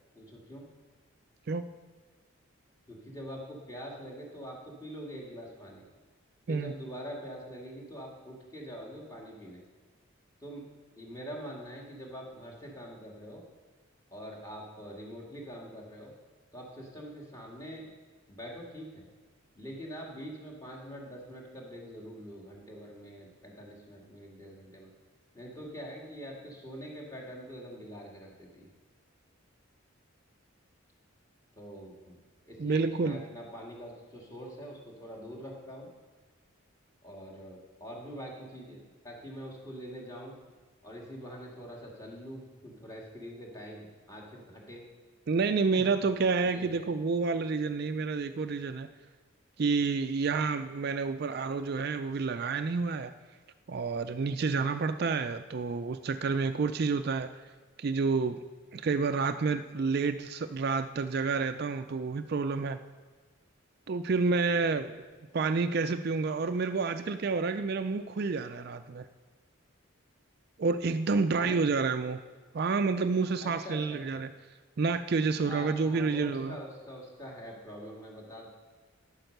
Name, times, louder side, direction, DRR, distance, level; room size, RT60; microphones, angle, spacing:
voice 1, 0.1-0.6 2.9-5.8 6.5-9.6 10.4-10.6 11.0-13.4 14.1-16.1 16.5-17.8 18.3-19.1 19.5-24.9 25.3-28.7 31.6-32.2 32.5-35.9 37.0-40.4 40.8-44.8 45.7-46.0 46.4-46.9 71.3-71.6 73.4-74.0 75.4-78.5, equal, 15° left, -2 dB, 2.3 m, -44 dB
voice 2, 32.6-33.2 45.3-48.9 49.6-53.1 53.7-57.3 57.8-58.4 58.7-62.8 63.9-65.1 65.3-69.1 70.6-72.2 72.5-74.3 74.8-76.6, right 4 dB, 50° right, 10 dB, 0.4 m, -29 dB
10.5 x 8.9 x 6.6 m, 1.4 s
head